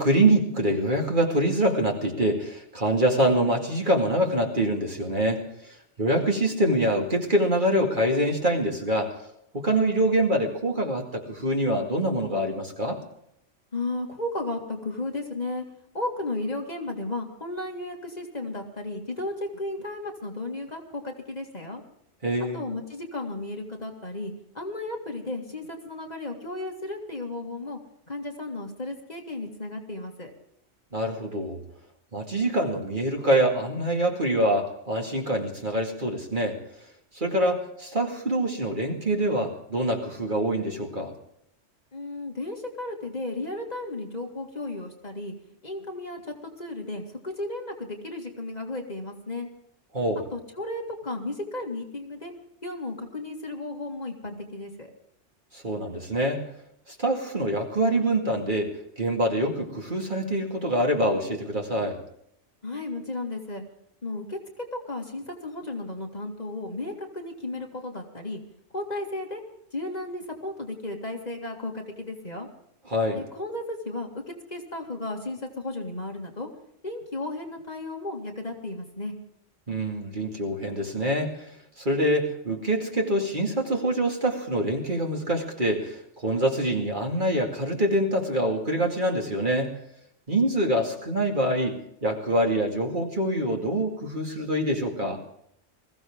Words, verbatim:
クリニックで予約が取りづらくなっていて、患者さんの待ち時間も長くなっているんですよね。予約システムや受付の流れを改善したいんですが、他の医療現場で効果があった工夫にはどんなものがありますか？あー効果があった工夫ですね。多くの医療現場ではオンライン予約システムだったり自動チェックイン端末の導入が効果的でしたよ。あと、待ち時間の見える化だったり案内アプリで診察の流れを共有するっていう方法も患者さんのストレス軽減につながっています。なるほど。待ち時間の見える化や案内アプリは安心感につながりそうですね。それからスタッフ同士の連携ではどんな工夫が多いんでしょうか？うーん電子カルテでリアルタイムに情報共有をしたり、インカムやチャットツールで即時連絡できる仕組みが増えていますね。あと、ほう。朝礼とか短いミーティングで業務を確認する方法も一般的です。そうなんですね。スタッフの役割分担で現場でよく工夫されていることがあれば教えてください。はい、もちろんです。あの受付とか診察補助などの担当を明確に決めることだったり、交代制で柔軟にサポートできる体制が効果的ですよ。はい。で、混雑時は受付スタッフが診察補助に回るなど、臨機応変な対応も役立っていますね。うん、臨機応変ですね。それで、受付と診察補助スタッフの連携が難しくて、混雑時に案内やカルテ伝達が遅れがちなんですよね。人数が少ない場合、役割や情報共有をどう工夫するといいでしょうか。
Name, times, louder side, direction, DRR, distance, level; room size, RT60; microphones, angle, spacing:
voice 1, 0.0-9.1 9.5-13.0 22.2-22.6 30.9-31.6 32.1-36.6 37.1-41.1 49.9-50.2 55.5-56.4 56.9-58.7 59.0-62.0 72.9-73.2 79.7-81.5 81.8-89.7 90.3-91.7 92.0-95.2, right 1 dB, 40° right, 2 dB, 2.4 m, -25 dB
voice 2, 13.7-15.6 15.9-21.8 22.5-27.8 28.1-30.3 41.9-45.3 45.6-46.2 46.6-49.5 50.3-52.3 52.6-54.9 62.6-63.6 64.0-64.4 64.7-68.4 68.7-69.4 69.7-72.5 73.1-74.2 74.5-76.5 76.8-79.1, left 2 dB, 35° left, 2 dB, 2.2 m, -34 dB
21.0 x 15.5 x 3.6 m, 0.74 s
omnidirectional pair, 1.3 m